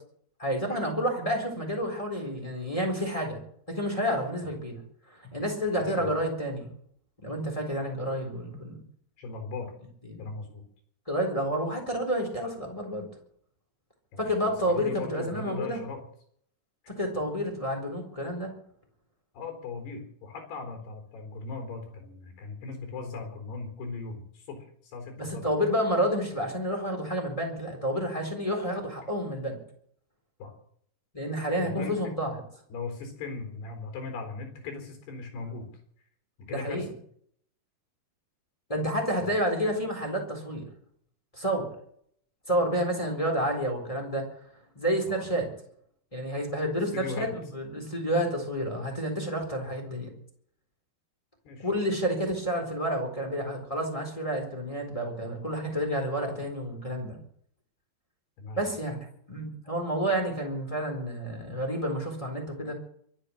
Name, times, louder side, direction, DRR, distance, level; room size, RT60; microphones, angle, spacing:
voice 1, 0.4-3.4 3.7-4.8 5.1-6.7 7.2-8.8 10.0-10.3 11.1-13.1 14.2-15.8 16.9-18.5 25.2-29.6 31.1-32.4 36.5-36.9 38.7-40.6 41.3-41.7 42.5-44.3 44.8-45.5 46.1-50.1 51.6-57.2 58.6-62.7, equal, 10° left, 1 dB, 3.6 m, -30 dB
voice 2, 5.8-6.2 9.2-9.7 10.2-10.7 14.1-14.3 14.7-16.0 19.3-25.5 30.4-30.5 31.6-32.0 32.7-35.7 36.4-36.9 39.2-39.3 45.1-45.5 46.9-47.3 51.4-51.7 58.4-58.7, left 4 dB, 80° left, 5 dB, 6.0 m, -38 dB
24.0 x 8.3 x 7.2 m, 0.65 s
omnidirectional pair, 4.6 m